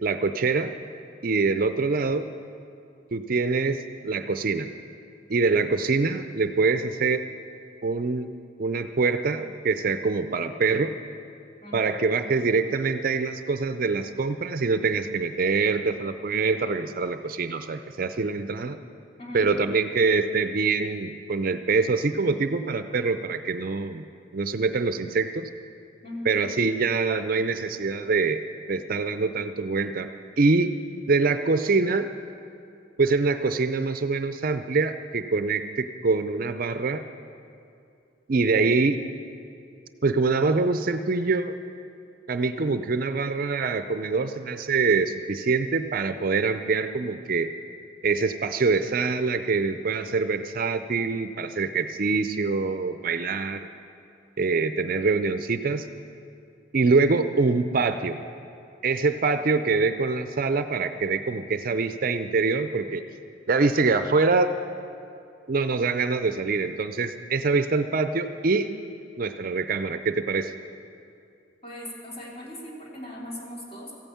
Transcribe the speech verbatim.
la cochera y del otro lado tú tienes la cocina. Y de la cocina le puedes hacer un, una puerta que sea como para perro, para que bajes directamente ahí las cosas de las compras y no tengas que meterte hasta la puerta, regresar a la cocina, o sea, que sea así la entrada, uh-huh. pero también que esté bien con el peso, así como tipo para perro, para que no, no se metan los insectos, uh-huh. pero así ya no hay necesidad de, de estar dando tanto vuelta. Y de la cocina, pues es una cocina más o menos amplia que conecte con una barra y de ahí, pues como nada más vamos a ser tú y yo, a mí como que una barra comedor se me hace suficiente para poder ampliar como que ese espacio de sala que pueda ser versátil para hacer ejercicio, bailar, eh, tener reunioncitas. Y luego un patio. Ese patio que dé con la sala para que dé como que esa vista interior, porque ya viste que afuera no nos dan ganas de salir. Entonces, esa vista al patio y nuestra recámara. ¿Qué te parece?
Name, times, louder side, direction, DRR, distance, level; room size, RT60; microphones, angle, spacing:
voice 1, 0.0-0.7 1.2-2.3 3.1-4.7 5.3-7.2 7.8-8.3 8.6-10.9 11.7-18.8 19.3-24.0 24.3-25.5 26.3-28.4 28.7-30.1 30.4-30.7 31.1-32.1 33.0-37.0 38.3-39.0 40.0-41.5 42.3-47.5 48.0-53.7 54.4-55.9 56.7-58.2 58.8-63.0 63.5-64.5 65.5-68.7 69.2-70.5, right 4 dB, 45° right, 10 dB, 0.5 m, -24 dB
voice 2, 11.6-11.9 19.2-19.5 26.0-26.3 71.6-73.9, left 1 dB, 30° left, -4 dB, 3.0 m, -39 dB
15.0 x 9.1 x 8.5 m, 2.5 s
head